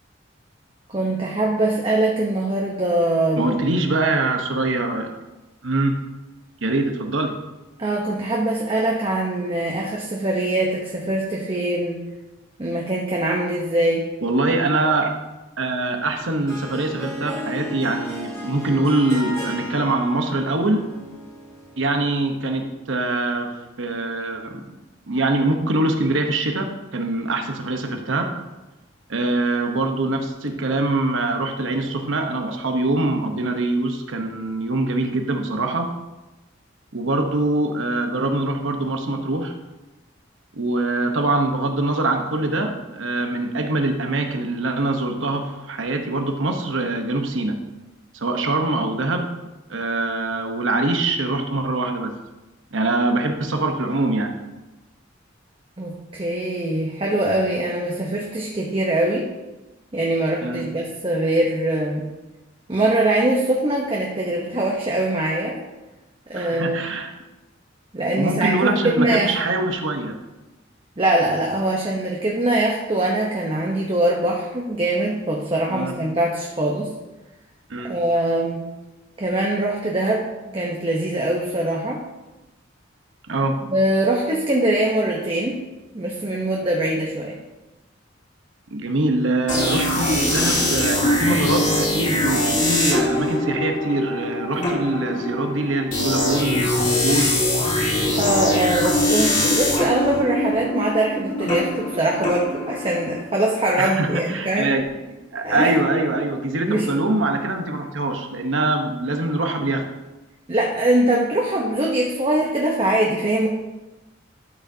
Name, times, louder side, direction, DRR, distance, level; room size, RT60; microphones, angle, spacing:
voice 1, 0.9-3.5 7.8-12.0 12.6-14.1 55.8-59.2 59.9-62.1 62.7-65.6 66.3-66.8 67.9-69.3 71.0-76.9 77.8-78.6 79.2-80.2 80.5-82.0 83.7-85.6 85.9-87.4 98.2-104.7 105.4-105.7 106.7-106.9 110.5-113.5, right 1 dB, 25° right, -2 dB, 0.9 m, -22 dB
voice 2, 3.4-5.1 5.6-6.0 6.6-7.4 14.2-15.1 15.6-20.9 21.8-23.5 23.8-24.6 25.1-28.4 29.1-36.0 36.9-39.6 40.5-47.6 48.1-49.4 49.7-52.1 52.7-54.4 60.4-60.7 66.3-67.1 68.1-70.2 75.7-75.9 77.7-77.9 83.3-83.6 88.7-97.4 103.8-104.9 105.3-109.9, right 2 dB, 75° right, 4 dB, 1.0 m, -23 dB
Harp, 16.1-21.9, left 1 dB, 15° left, 1.5 m, -34 dB
sound 1, 89.5-103.2, left 1 dB, 40° left, 2.9 m, -22 dB
12.0 x 6.3 x 2.8 m, 1.1 s
head